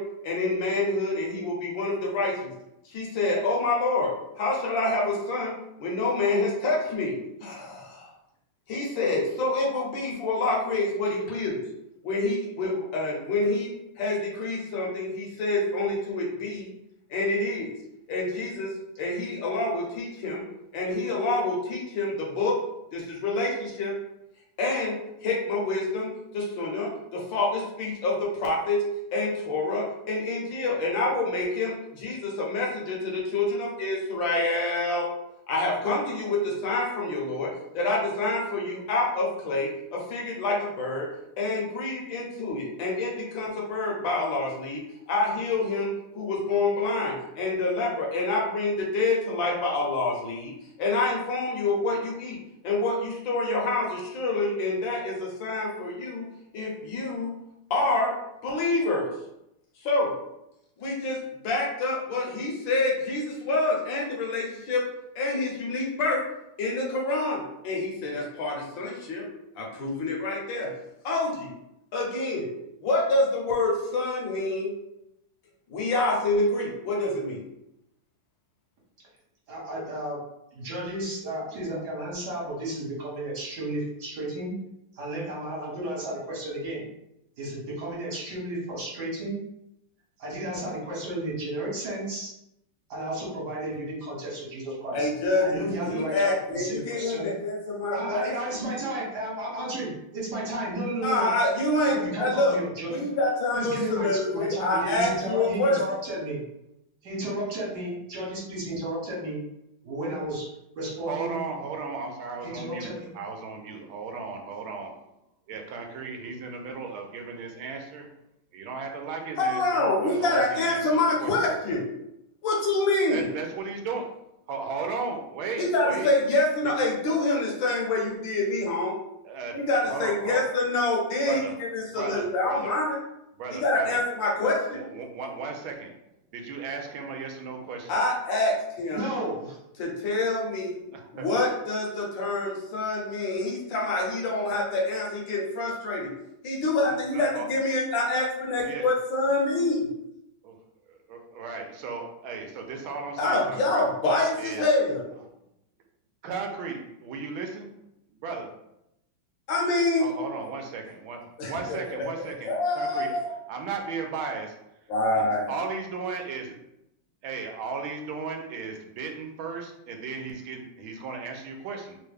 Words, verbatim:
and in manhood, and he will be one of the righteous. She said, "Oh, my Lord, how shall I have a son when no man has touched me?" He said, "So it will be, for Allah creates what he wills. When he, when, uh, when he has decreed something, he says only to it be, and it is. And Jesus, and he, Allah will teach him, and he, Allah will teach him the book," this is relationship, "and hikmah, wisdom, the sunnah, the faultless speech of the prophets, and Torah, and Injil. And I will make him," Jesus, "a messenger to the children of Israel. I have come to you with the sign from your Lord, that I designed for you out of clay, a figure like a bird, and breathed into it, and it becomes a bird by Allah's leave. I heal him who was born blind, and the leper, and I bring the dead to life by Allah's leave, and I inform you of what you eat, and what you store in your houses, surely, and that is a sign for you, if you are believers." So, we just backed up what he said Jesus was, and the relationship, and his unique birth in the Quran. And he said that's part of sonship. I've proven it right there. O G, again, what does the word son mean? We are in the Greek. What does it mean? Uh, uh, judges, uh, please, I can answer, but this is becoming extremely frustrating. And let, I'm, I'm going to answer the question again. Is it becoming extremely frustrating? I did answer the question in a generic sense, and I also provided a unique context for Jesus Christ. And judges, you have the right to answer the question. Uh, it's my time. I'm answering. It's my time. No, no, no. Nah, no. You ain't. You can't look. You got time to do this. I asked you a question. He interrupted me. He interrupted me. Judges, please, he interrupted me when I was responding. Hold on, hold on. I'm sorry. I was on mute. I was on mute. Hold on, hold on. Yeah, Concrete, he's in the middle of giving his answer. You don't have to like his answer. Hold on. You got to answer my question. What you mean? That, that's what he's doing. Hold on, wait. You gotta wait. say yes or no. Hey, do him the same way you did me, home. Uh, you gotta say on, yes or no. Then brother, you give this solution. I don't mind it. You gotta answer my question. One, one second. Did you ask him a yes or no question? I asked him no. to tell me what does the term son mean. He's talking about he don't have to answer. He's getting frustrated. He do have to. You have to give me an explanation yeah. what son means. Right, so, hey, so this all I'm saying. Y'all bite his head. Concrete, will you listen? Brother. I mean. Oh, hold on one second. One, one second, one second. Concrete, I'm not being biased. Right. All he's doing is, hey, all he's doing is bidding first, and then he's getting, he's going to answer your question.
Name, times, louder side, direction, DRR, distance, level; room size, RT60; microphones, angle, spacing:
voice 1, 0.0-2.5 2.9-8.1 8.7-11.6 12.0-16.7 17.1-17.7 18.1-18.7 19.0-20.4 20.7-22.6 22.9-23.9 24.6-25.0 25.2-28.8 29.1-35.1 35.5-41.1 41.4-44.8 45.1-50.5 50.8-52.4 52.6-56.3 56.5-57.3 57.7-58.1 58.4-59.1 59.8-60.1 60.8-61.2 61.4-64.8 65.1-66.2 66.6-69.2 69.6-70.7 71.0-71.5 71.9-72.5 72.8-74.7 75.7-77.4 94.9-98.3 101.0-102.6 102.9-105.8 119.4-121.8 122.4-123.3 125.6-128.9 129.5-133.0 133.5-134.8 137.9-139.1 139.8-140.9 141.1-146.1 146.4-149.9 153.2-155.0 159.5-160.1 161.4-161.8 162.4-163.3 164.9-165.6, left 2 dB, 70° left, -2 dB, 1.4 m, -27 dB
voice 2, 79.5-80.2 80.5-84.5 84.9-86.9 87.4-89.4 90.2-92.3 92.9-95.1 95.4-97.3 97.9-101.3 101.9-103.0 103.5-106.4 107.0-109.4 109.8-110.5 110.7-111.4 112.4-113.1 138.9-139.6, right 1 dB, 55° right, -4 dB, 1.6 m, -33 dB
voice 3, 111.1-114.9 115.5-118.1 118.5-121.3 123.1-124.1 124.5-126.1 126.6-126.7 129.2-129.6 129.9-130.4 131.3-131.6 132.0-132.7 133.4-134.0 134.7-135.9 136.3-138.0 140.9-141.3 146.9-147.5 148.6-148.9 150.4-150.5 151.1-153.9 154.4-154.6 156.2-157.7 158.2-158.5 160.0-161.2 161.5-163.1 163.5-164.5 165.1-166.6 167.2-172.0, right 4 dB, 75° right, 3 dB, 1.3 m, -35 dB
3.7 x 2.1 x 3.3 m, 0.83 s
omnidirectional pair, 2.4 m